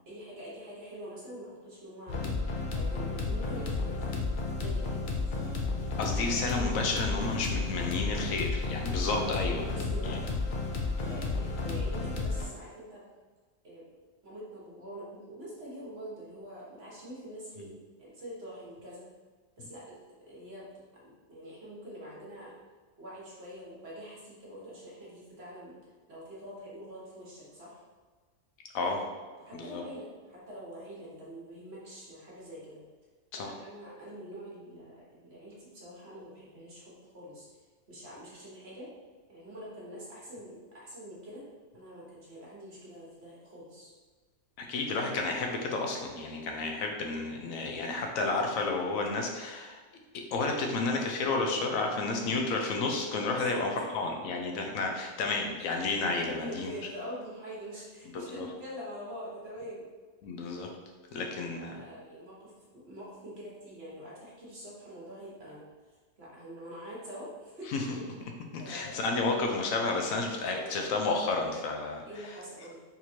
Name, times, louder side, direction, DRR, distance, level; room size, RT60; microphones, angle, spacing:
voice 1, 0.1-2.2 2.7-4.2 4.6-5.4 9.7-10.4 11.0-13.0 13.6-13.8 14.2-19.1 19.6-20.7 21.0-22.5 23.0-27.8 29.5-32.8 33.3-37.6 37.9-38.9 39.3-41.5 41.7-44.0 53.2-53.6 56.0-59.9 61.1-65.6 66.2-68.1 68.6-69.1 72.0-72.8, equal, 50° right, -6 dB, 1.3 m, -45 dB
sound 1, 2.1-12.4, left 3 dB, 55° left, 0.6 m, -32 dB
voice 2, 6.0-9.7 10.1-10.2 17.6-17.7 28.7-29.1 29.5-29.8 33.3-33.5 44.6-49.8 50.3-56.7 58.1-58.5 60.2-60.7 61.1-61.8 67.7-67.8 68.2-72.0, left 3 dB, 90° left, 2 dB, 1.1 m, -31 dB
4.1 x 3.0 x 2.7 m, 1.4 s
omnidirectional pair, 1.4 m